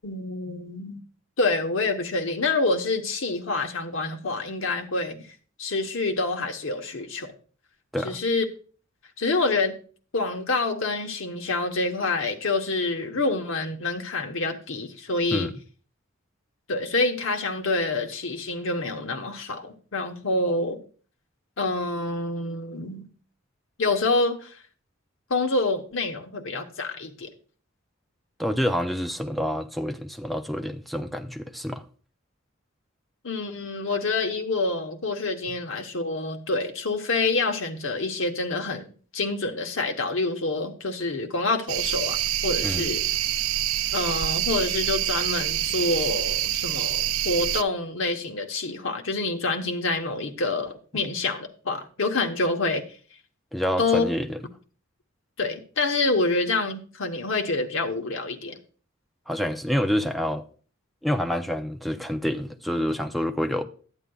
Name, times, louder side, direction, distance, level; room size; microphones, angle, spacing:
voice 1, 0.0-1.0 1.4-5.3 5.6-7.3 8.0-8.4 9.2-9.8 10.1-15.5 16.7-20.8 21.6-23.1 23.8-24.6 25.3-27.3 33.2-38.8 39.1-42.2 42.4-43.0 43.9-52.8 53.8-54.1 55.4-58.6, left 3 dB, 70° left, 1.0 m, -27 dB
voice 2, 28.4-31.9 42.6-42.9 53.5-54.4 59.3-60.4 61.0-63.6, equal, ahead, 0.5 m, -27 dB
sound 1, 41.7-47.6, right 12 dB, 80° right, 0.4 m, -26 dB
12.5 x 8.2 x 2.3 m
head